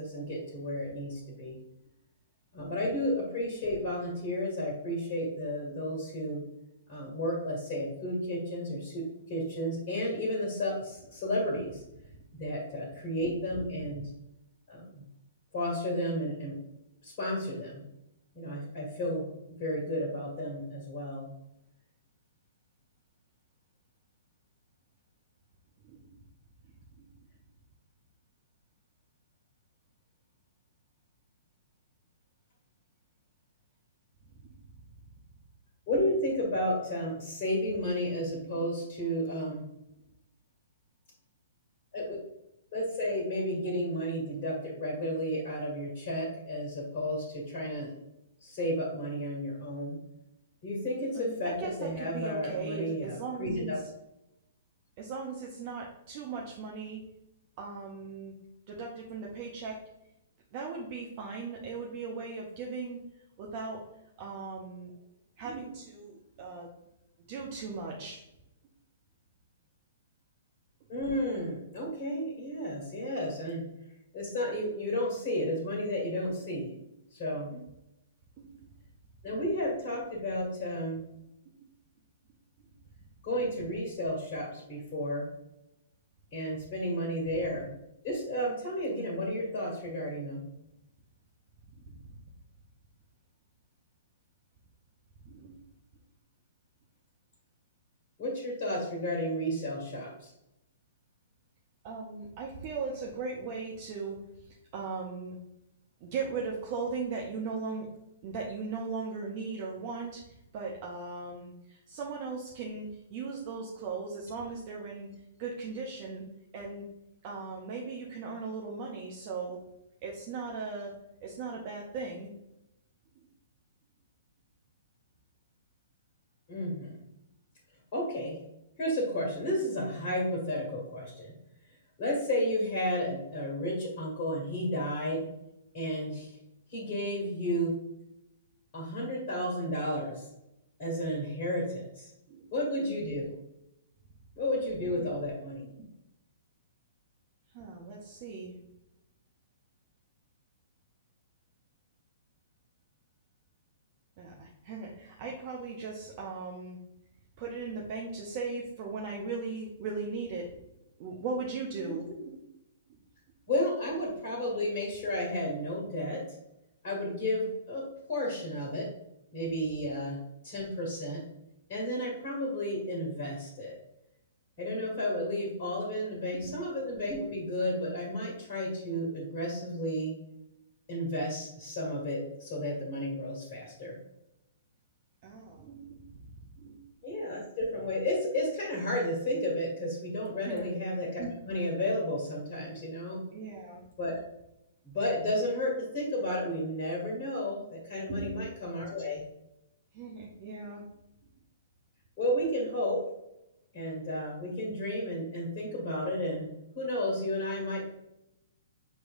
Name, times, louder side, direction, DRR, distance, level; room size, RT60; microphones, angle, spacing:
voice 1, 0.0-1.6 2.5-6.4 6.9-11.8 12.3-14.0 14.7-15.0 15.5-16.6 17.0-17.8 18.3-19.3 19.6-21.3 35.9-39.6 41.9-42.2 42.7-48.0 48.4-50.0 50.6-53.8 70.9-73.6 74.1-76.7 77.1-77.5 79.2-81.0 83.2-85.3 86.3-87.7 88.0-90.5 98.2-100.3 126.5-127.0 127.9-128.4 128.8-131.3 132.0-135.3 135.7-136.3 136.7-137.7 138.7-140.3 140.8-142.1 142.5-143.3 144.3-145.7 163.5-166.2 166.8-168.9 169.3-171.2 171.7-173.7 174.6-180.1 180.9-184.0 187.0-193.2 194.0-194.2 194.8-199.2 202.2-203.0 203.7-206.5 206.7-207.8, equal, 35° left, -3 dB, 1.6 m, -32 dB
voice 2, 51.1-53.7 55.0-57.0 57.6-58.3 58.7-59.8 60.5-63.8 64.2-65.0 65.4-66.7 67.3-68.2 77.5-77.6 91.8-91.9 95.3-95.5 101.8-105.4 106.0-107.9 108.2-115.1 115.4-116.2 116.5-116.9 117.2-119.6 120.0-120.9 121.2-122.3 123.2-123.3 142.3-142.5 144.8-145.2 147.5-148.6 154.2-156.8 157.4-160.5 161.0-162.4 162.9-163.0 176.3-176.5 185.2-186.0 186.6-186.8 190.4-190.7 193.3-193.8 198.1-198.4 199.9-200.9, right 4 dB, 40° right, -1 dB, 0.7 m, -38 dB
6.3 x 3.1 x 2.5 m, 0.86 s
figure-of-eight pair, 115°, 0 cm